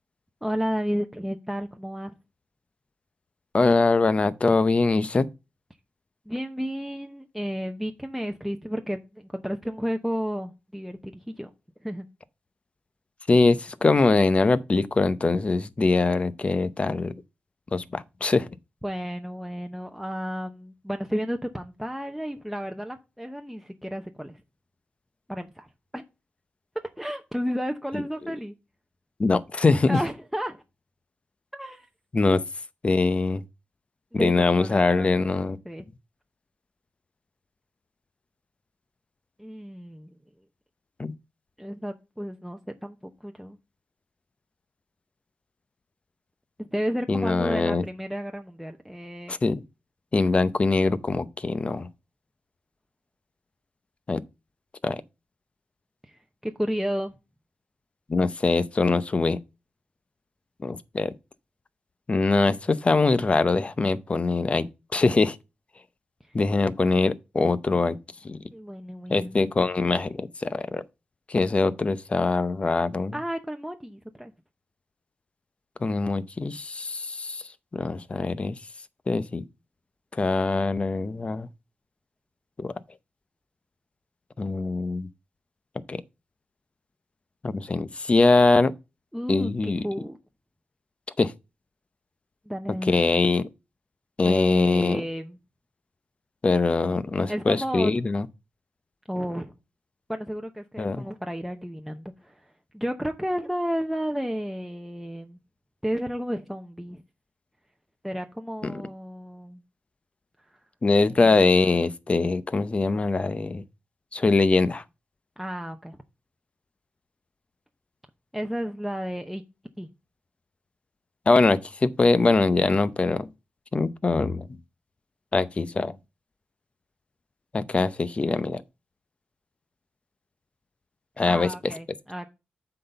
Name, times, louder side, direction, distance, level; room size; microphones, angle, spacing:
voice 1, 0.4-2.1 6.3-11.1 11.4-11.5 11.8-12.1 18.8-24.4 25.3-25.7 25.9-26.0 27.0-28.5 29.9-30.6 31.5-31.9 32.3-32.4 34.1-35.3 35.6-35.8 39.4-40.1 41.6-43.6 46.6-49.3 56.1-57.1 68.5-69.4 73.1-74.3 89.1-90.2 92.5-92.9 94.2-95.4 97.3-97.9 99.1-99.5 100.1-102.4 102.7-105.4 105.8-107.0 108.0-109.6 110.5-110.6 111.1-111.4 115.4-116.0 118.3-119.4 119.8-119.9 131.3-132.3, equal, ahead, 0.8 m, -32 dB
voice 2, 3.5-5.3 13.3-17.1 17.7-18.5 29.2-30.0 32.1-32.4 32.8-33.4 34.1-35.6 41.0-41.1 47.1-47.8 49.3-49.6 50.1-51.9 54.1-54.2 54.8-55.0 58.1-59.4 60.6-61.1 62.1-65.4 66.3-68.0 68.2-68.4 69.1-70.8 71.3-73.1 75.8-77.4 77.7-78.5 79.1-79.4 80.1-81.5 82.6-82.7 84.4-85.1 85.9-86.0 87.4-88.7 89.3-89.8 91.2-91.3 92.9-93.5 94.2-95.0 96.4-98.2 100.8-101.1 108.6-108.7 110.8-113.6 114.1-114.8 121.3-123.3 123.7-124.5 125.3-125.9 127.5-128.6 131.2-131.5, left 3 dB, 35° left, 0.7 m, -23 dB
7.6 x 4.0 x 6.7 m
cardioid pair, 75°, 4 cm